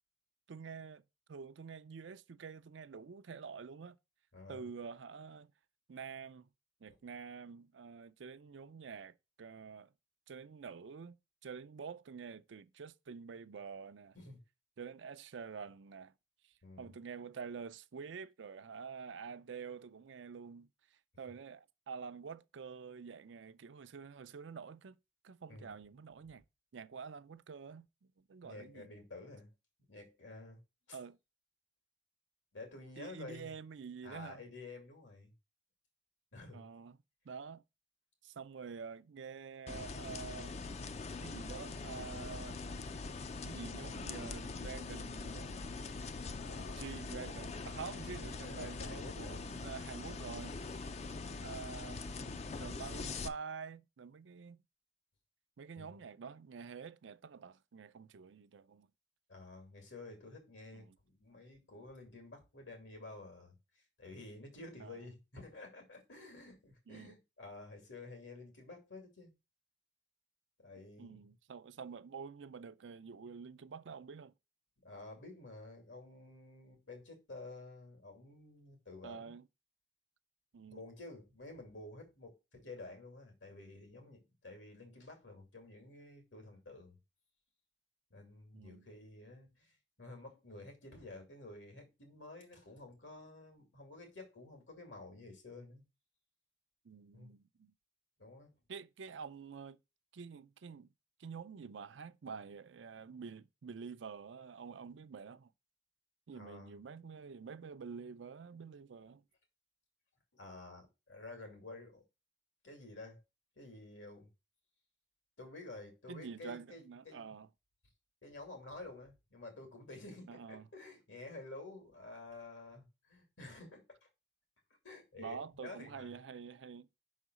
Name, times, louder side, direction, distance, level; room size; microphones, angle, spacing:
voice 1, 0.5-1.0 1.3-4.0 4.5-5.5 5.9-6.5 6.8-9.9 10.3-11.2 11.4-14.2 14.8-16.1 16.4-20.7 21.2-25.0 25.2-26.4 26.7-28.9 30.9-31.2 33.0-34.4 36.5-37.0 37.2-37.6 38.2-40.5 41.2-42.9 43.2-45.6 46.8-50.6 51.4-54.6 55.6-58.9 60.7-60.9 64.8-65.0 66.9-67.1 71.0-74.3 79.0-79.5 80.5-80.8 88.5-88.8 96.8-97.7 98.7-99.8 100.1-100.9 101.2-105.5 106.3-109.2 116.1-117.5 120.3-120.6 125.2-126.9, right 5 dB, 75° right, 0.4 m, -48 dB
voice 2, 4.3-4.7 6.9-7.0 14.1-14.4 16.6-16.9 25.5-25.7 28.4-29.5 29.9-30.6 30.9-31.0 32.5-33.5 34.0-35.3 36.3-36.7 46.4-46.9 48.5-49.5 51.1-51.9 55.8-56.0 59.3-69.3 70.6-71.2 74.8-79.3 80.6-87.0 88.1-95.8 97.1-97.3 98.2-98.5 106.3-106.8 110.3-112.0 112.6-113.2 113.6-114.3 115.4-117.3 118.2-124.1 124.8-126.1, left 2 dB, 80° left, 2.5 m, -51 dB
sound 1, 39.7-53.3, left 3 dB, 35° left, 0.4 m, -43 dB
5.5 x 4.1 x 6.1 m
head